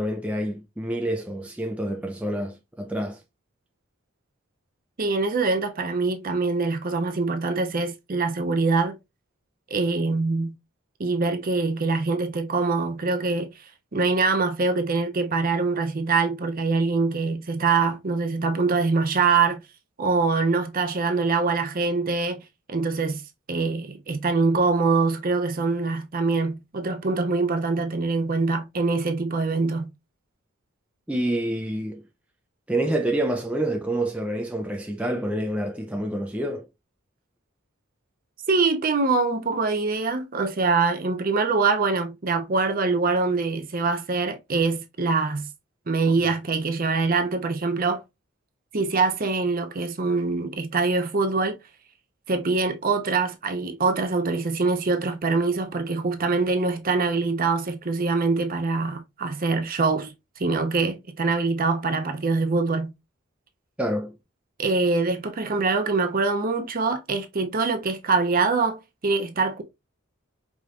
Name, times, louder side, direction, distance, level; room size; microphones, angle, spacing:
voice 1, 0.0-3.2 31.1-32.0 32.7-36.7 63.8-64.2, right 1 dB, 5° right, 0.4 m, -27 dB
voice 2, 5.0-9.0 9.7-10.5 11.0-13.5 13.9-19.6 20.0-22.4 22.7-23.2 23.5-29.9 38.5-45.5 45.9-48.0 48.7-51.6 52.3-60.1 60.4-62.9 64.6-69.6, right 4 dB, 40° right, 0.7 m, -24 dB
4.9 x 3.0 x 2.5 m
head